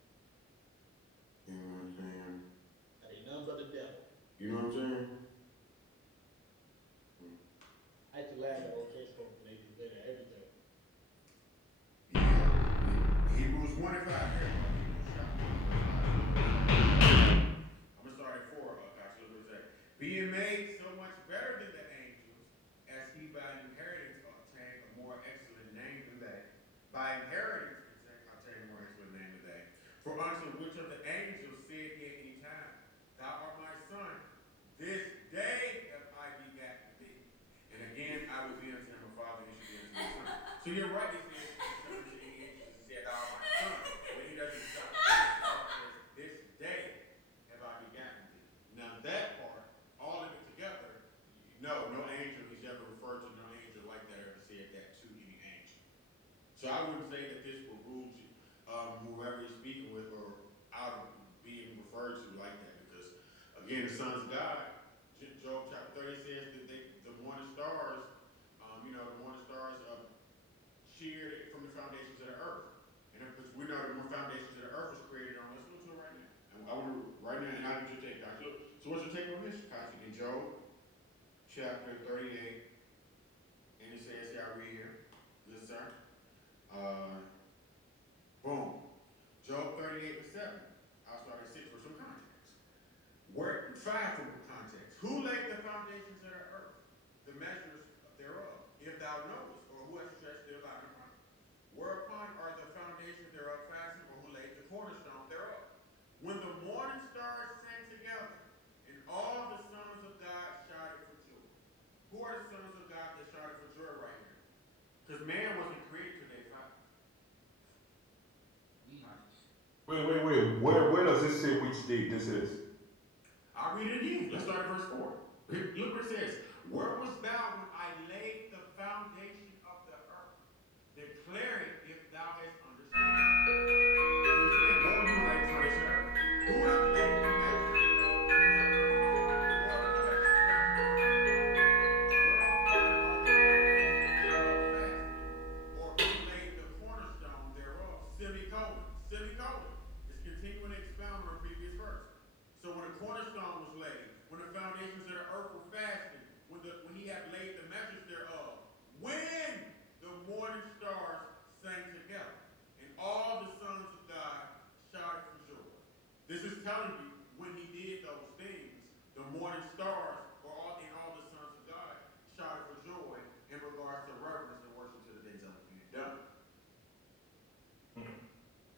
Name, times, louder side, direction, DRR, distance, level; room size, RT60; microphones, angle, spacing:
voice 1, 1.5-2.3 4.4-5.1 7.2-7.3 8.5-8.7 12.1-16.7 18.0-22.4 22.9-26.4 26.9-32.7 33.2-34.2 34.8-37.1 37.5-43.8 44.1-46.9 47.5-48.4 48.7-49.6 50.0-50.9 51.3-55.6 56.6-60.3 60.7-64.7 65.1-68.0 68.6-70.0 70.9-72.6 73.1-80.5 81.5-82.5 83.8-84.9 85.4-85.9 86.7-87.3 88.4-88.8 89.4-90.6 91.0-92.5 93.3-96.7 97.2-97.8 98.2-101.1 101.7-105.6 106.2-108.4 108.8-111.4 112.1-114.3 115.0-116.7 117.6-117.7 119.0-119.4 123.5-125.1 125.5-130.2 130.9-133.2 134.3-139.0 139.6-141.5 142.1-145.3 145.7-149.7 150.1-152.0 152.6-158.6 158.9-159.6 160.0-161.2 161.6-162.3 162.8-164.4 164.8-165.8 166.3-168.8 169.1-170.2 170.4-172.0 172.3-176.1, left 1 dB, 40° left, -6 dB, 0.9 m, -44 dB
voice 2, 3.0-4.0 8.1-10.5 118.8-119.1, right 2 dB, 60° right, -1 dB, 0.6 m, -46 dB
sound 1, 12.1-13.8 14.1-17.3, left 2 dB, 70° left, 0.3 m, -28 dB
Giggle, 37.0-37.1 38.1-38.2 38.4-39.0 39.6-40.7 41.3-42.6 43.1-44.1 44.4-45.8, left 1 dB, 85° left, 0.7 m, -36 dB
voice 3, 119.9-122.5 178.0-178.1, right 1 dB, 5° left, -8 dB, 0.4 m, -30 dB
sound 2, 132.9-151.9, right 1 dB, 90° right, 0.9 m, -29 dB
2.7 x 2.3 x 2.4 m, 0.92 s
head